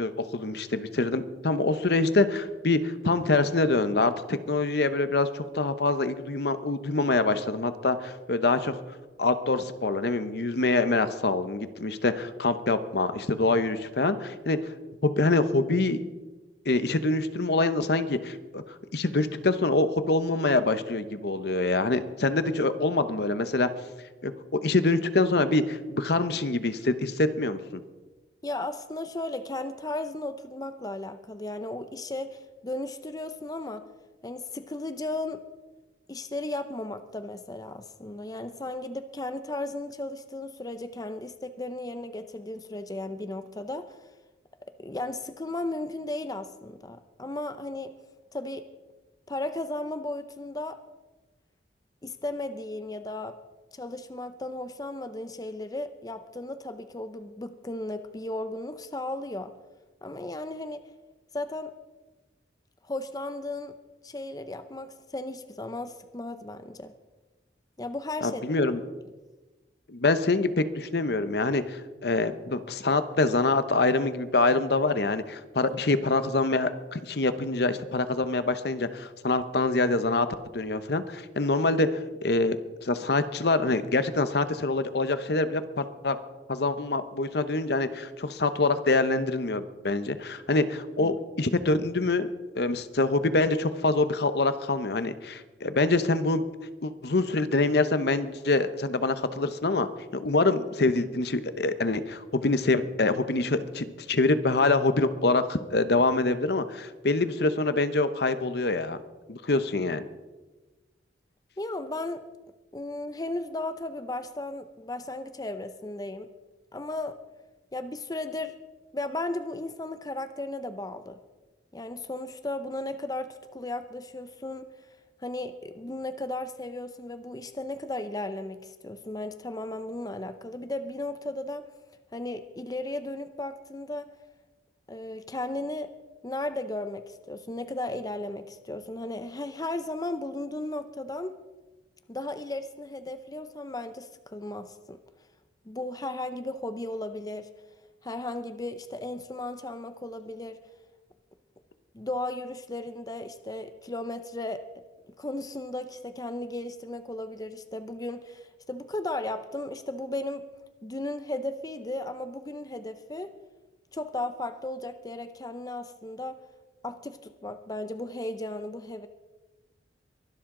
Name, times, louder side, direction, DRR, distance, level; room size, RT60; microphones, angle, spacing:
voice 1, 0.0-8.8 9.2-14.6 15.0-16.0 16.7-18.6 18.9-23.7 24.2-27.8 68.2-68.8 69.9-80.3 80.5-82.6 82.8-86.2 86.5-96.4 96.8-109.0 109.3-110.0, left 2 dB, 60° left, 12 dB, 0.9 m, -25 dB
voice 2, 28.4-33.8 34.2-35.4 36.1-44.0 44.8-47.9 48.3-48.6 49.3-50.8 52.0-53.4 53.7-59.5 60.0-60.8 61.3-61.7 62.8-63.7 64.0-66.9 67.8-68.7 91.0-91.2 111.6-112.2 112.7-116.3 116.7-117.2 117.7-118.5 118.9-121.2 121.7-124.7 125.2-131.6 132.1-134.1 134.9-135.9 136.2-141.4 142.1-145.0 145.7-147.5 148.0-150.6 151.9-154.6 155.2-160.4 160.8-163.3 163.9-166.4 166.8-169.1, left 2 dB, 20° left, 10 dB, 0.6 m, -35 dB
23.0 x 12.0 x 3.8 m, 1.2 s
head